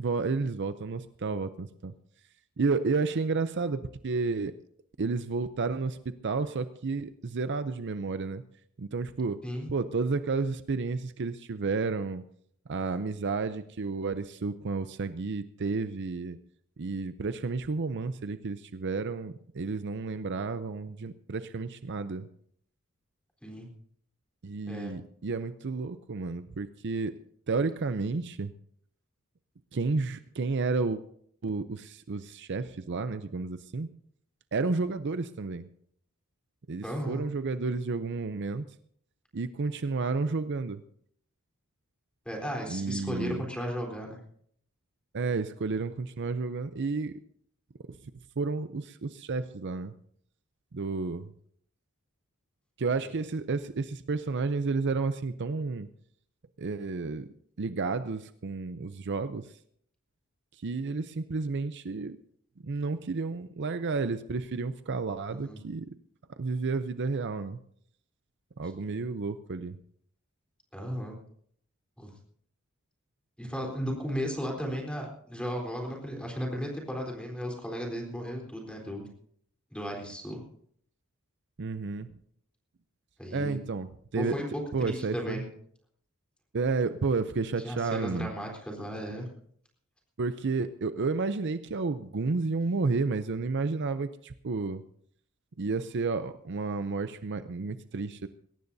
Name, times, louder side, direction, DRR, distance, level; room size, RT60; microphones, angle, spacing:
voice 1, 0.0-1.9 2.6-4.5 5.0-8.4 8.8-9.4 9.7-12.2 12.7-16.4 16.8-22.3 24.4-27.2 27.5-28.5 29.7-31.0 31.4-33.9 34.5-35.7 36.7-38.7 39.3-40.8 42.7-43.4 45.1-47.1 48.4-49.9 50.7-51.3 52.8-55.9 56.6-57.3 57.6-59.5 60.6-62.2 62.6-65.9 66.4-67.6 68.6-69.8 81.6-82.1 83.3-84.4 84.7-85.4 86.5-88.3 90.2-94.8 95.6-98.3, right 4 dB, 55° right, 11 dB, 0.6 m, -31 dB
voice 2, 36.8-37.2 42.3-44.2 65.3-65.6 70.7-71.2 72.0-72.1 73.4-79.1 79.7-80.4 83.2-83.6 84.1-85.5 87.6-89.3, equal, 5° left, 0 dB, 3.7 m, -35 dB
21.5 x 17.5 x 2.7 m, 0.64 s
head